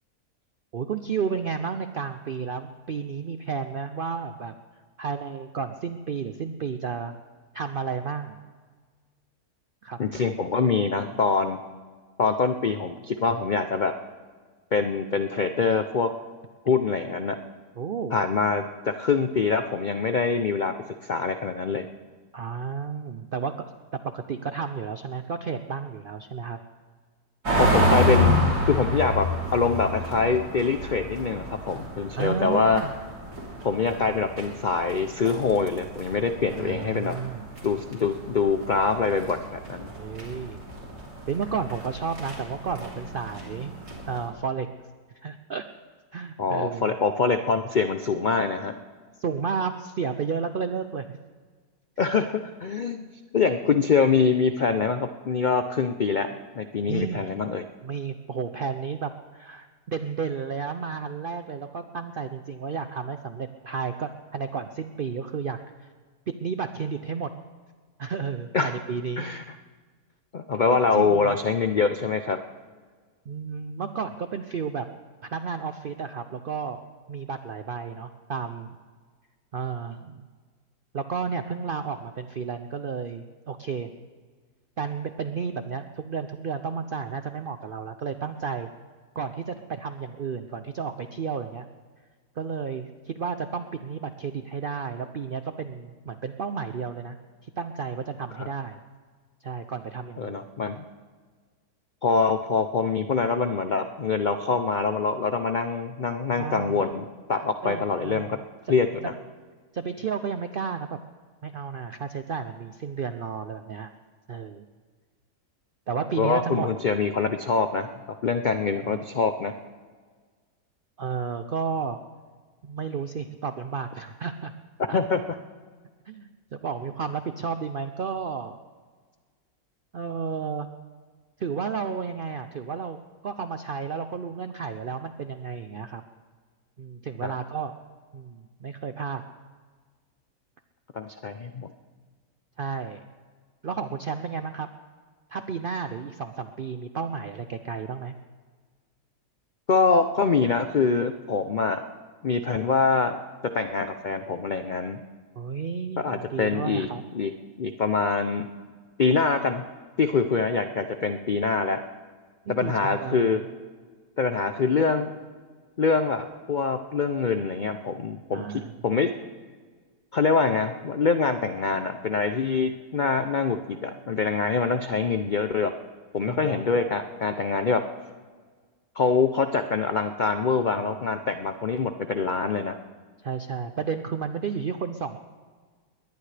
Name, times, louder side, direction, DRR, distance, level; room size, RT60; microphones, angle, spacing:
voice 1, 0.7-4.5 5.0-7.1 7.5-8.4 9.8-10.0 17.8-18.2 22.3-23.5 24.1-26.6 32.1-32.9 36.5-37.5 39.9-40.6 41.3-43.7 44.1-44.7 45.2-45.6 46.1-46.9 49.2-51.2 52.2-52.3 56.9-57.3 57.8-65.9 66.3-67.3 68.0-69.3 70.7-71.4 73.3-74.9 75.2-76.8 77.1-78.8 79.5-80.2 80.9-83.9 84.8-88.7 89.2-91.7 92.4-97.2 97.4-98.8 99.4-100.4 106.4-106.8 107.6-108.4 109.0-109.1 109.7-110.9 111.4-113.9 114.3-114.7 115.9-116.7 118.8-119.0 121.0-122.0 122.6-124.5 124.9-125.0 126.1-128.6 129.9-130.7 131.4-133.0 133.2-136.0 136.8-137.7 138.1-139.2 142.6-143.0 143.6-144.7 145.3-148.1 155.4-157.0 162.5-163.4 168.3-168.7 176.3-176.6 180.8-180.9 183.2-185.2, right 6 dB, 70° right, 9 dB, 0.5 m, -32 dB
voice 2, 10.0-11.6 12.2-13.9 14.7-16.1 16.7-17.4 18.1-20.7 21.0-21.9 27.6-28.4 28.6-29.3 29.5-32.8 33.6-37.2 37.6-39.9 46.4-48.7 52.0-53.1 53.3-56.3 56.6-57.6 68.5-68.7 69.2-69.4 70.3-72.4 98.4-98.5 100.2-100.8 102.0-108.4 108.7-109.1 116.2-117.9 118.2-119.5 124.9-125.2 137.2-137.3 140.9-141.7 149.7-151.8 152.2-155.0 156.0-156.9 157.1-157.3 157.6-158.5 159.0-159.7 160.0-161.8 162.5-163.4 164.2-165.1 165.8-169.1 170.1-175.7 176.1-177.8 179.0-182.8, left 5 dB, 65° left, 8 dB, 0.4 m, -24 dB
sound 1, 27.5-44.3, left 1 dB, 90° right, 3.9 m, -29 dB
21.5 x 19.0 x 3.3 m, 1.5 s
omnidirectional pair, 1.6 m